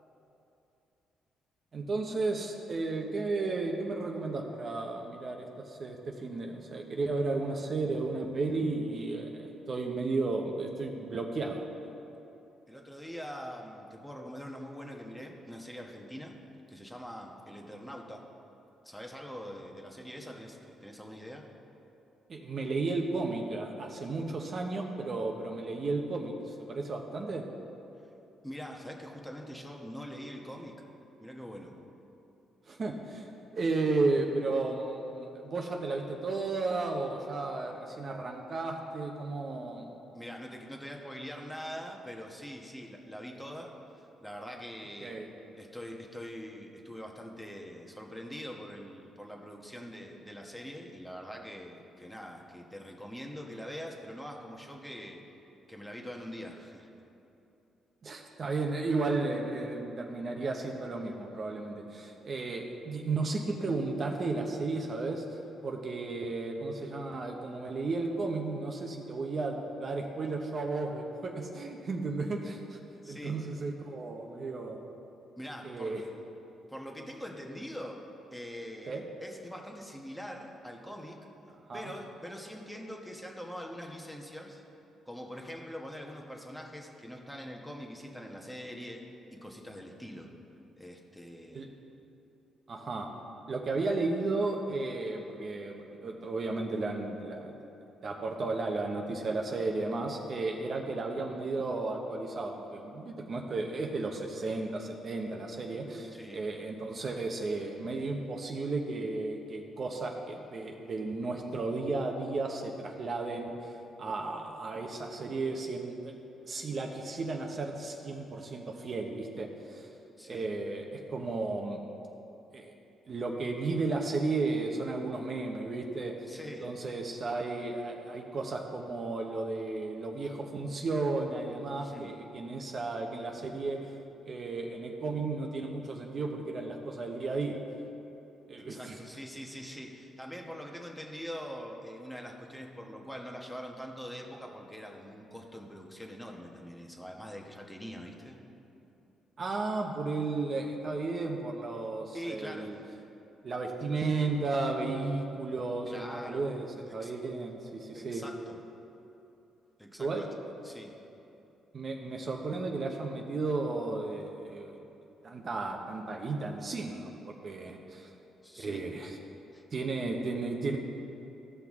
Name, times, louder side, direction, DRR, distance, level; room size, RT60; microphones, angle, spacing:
voice 1, 1.7-11.6 22.3-27.4 32.7-33.3 33.5-39.9 45.0-45.3 58.0-65.2 65.6-72.8 73.1-74.8 75.6-76.0 78.9-79.0 81.7-81.9 91.5-91.7 92.7-93.1 93.5-97.5 98.0-113.7 114.0-116.1 116.5-119.9 120.3-121.8 122.5-122.7 123.1-126.1 126.5-133.8 134.2-137.6 138.5-139.0 149.4-152.8 153.4-158.3 160.0-160.3 161.7-164.8 165.2-168.1 168.6-169.2 169.7-170.8, right 3 dB, 45° right, 2 dB, 0.9 m, -34 dB
voice 2, 12.7-16.4 16.7-18.3 18.8-21.5 28.4-30.8 31.2-31.8 40.1-43.7 44.2-45.2 45.6-55.2 55.7-56.9 73.0-73.4 75.4-76.0 76.7-78.1 78.3-81.3 81.7-84.6 85.0-89.0 89.3-90.3 90.8-91.6 106.1-106.4 120.2-120.5 126.3-126.7 131.8-132.1 138.6-148.4 152.1-152.8 155.9-156.5 156.9-157.1 157.9-158.6 159.8-160.3 160.6-161.0 168.4-168.9 169.5-169.6, equal, 5° left, 0 dB, 1.2 m, -43 dB
15.0 x 5.9 x 3.6 m, 2.8 s
cardioid pair, 90°, 0 cm